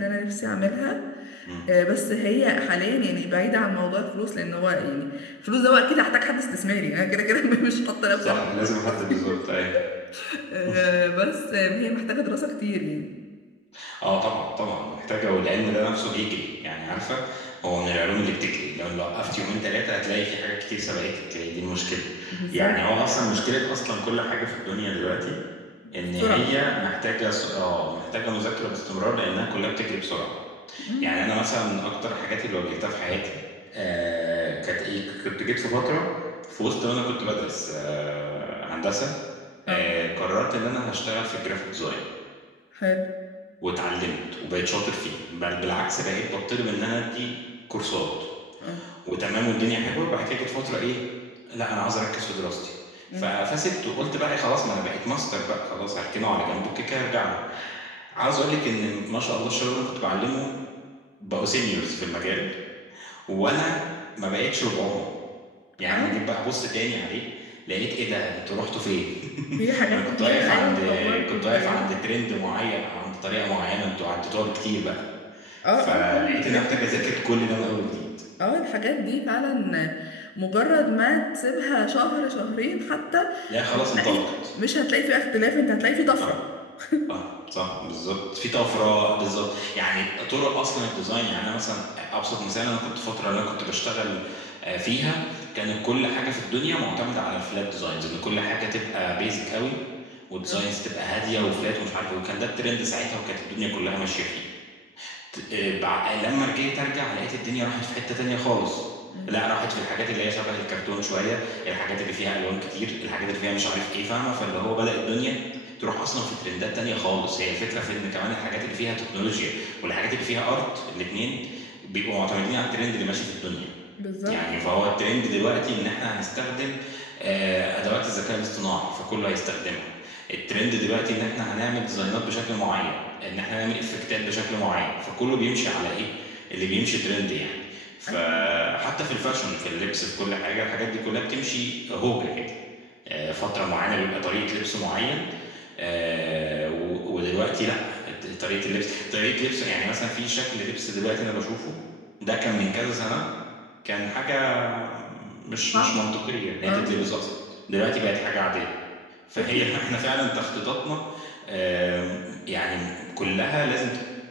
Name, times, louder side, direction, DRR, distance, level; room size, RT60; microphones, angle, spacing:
voice 1, 0.0-8.4 8.9-9.2 9.6-13.1 22.3-22.8 25.8-25.9 26.2-26.5 30.9-31.1 39.7-39.9 42.7-43.1 48.6-48.8 53.1-53.2 65.9-66.1 69.6-71.9 75.6-77.0 78.4-83.5 83.9-84.2 84.6-86.4 86.8-87.1 100.4-100.6 109.1-109.3 124.0-124.4 138.1-138.5 155.7-156.0 156.6-157.0 159.4-159.7, left 3 dB, 60° left, 7 dB, 0.5 m, -24 dB
voice 2, 8.2-9.7 10.7-10.8 13.7-25.4 25.9-30.3 30.7-33.2 33.7-39.1 39.7-42.0 43.6-47.3 47.7-48.3 48.6-51.0 51.5-60.5 61.2-62.5 62.9-63.8 64.2-65.1 65.8-69.2 69.5-75.0 75.3-78.1 83.5-84.5 86.2-86.3 87.1-87.2 87.5-99.8 100.1-104.4 105.0-108.8 109.1-115.3 115.6-123.7 124.3-142.4 143.1-151.7 152.2-153.2 153.8-158.7 159.3-164.0, right 1 dB, 35° left, -5 dB, 1.7 m, -27 dB
7.9 x 3.3 x 6.1 m, 1.5 s
head